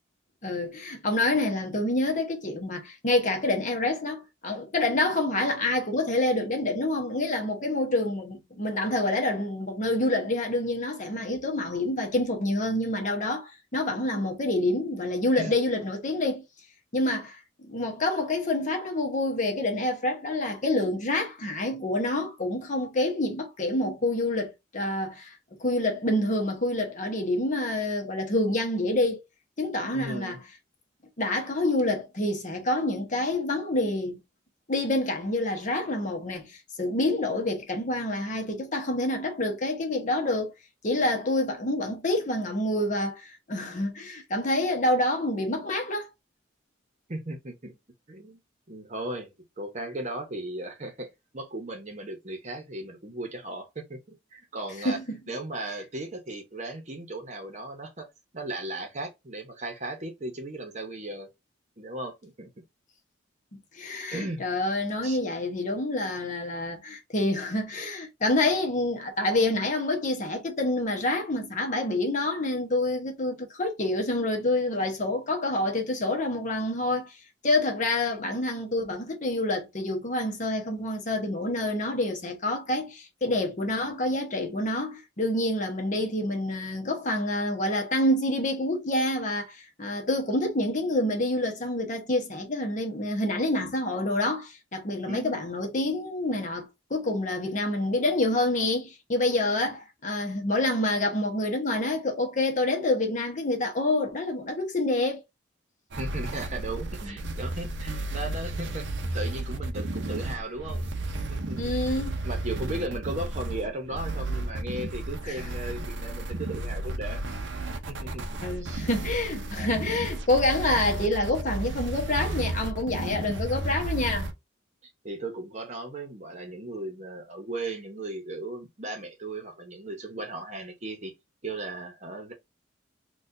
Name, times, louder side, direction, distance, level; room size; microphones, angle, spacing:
voice 1, 0.4-16.4 16.9-17.4 17.7-29.2 29.6-30.4 31.2-34.2 34.7-40.5 40.8-46.1 54.8-55.2 63.7-105.2 107.0-107.1 111.6-112.1 115.2-115.4 118.4-124.3, left 2 dB, 40° left, 0.9 m, -27 dB
voice 2, 29.9-30.4 47.1-47.7 48.1-48.4 48.7-51.1 51.3-55.0 55.3-58.1 58.3-61.3 61.8-62.5 64.1-64.4 65.0-65.2 78.2-78.4 95.1-95.4 106.0-108.9 109.1-110.8 111.3-111.8 112.2-117.2 117.9-118.9 125.0-131.1 131.4-132.3, right 2 dB, 35° right, 0.9 m, -36 dB
sound 1, 105.9-124.3, right 2 dB, 60° right, 0.6 m, -33 dB
4.1 x 2.4 x 2.6 m
head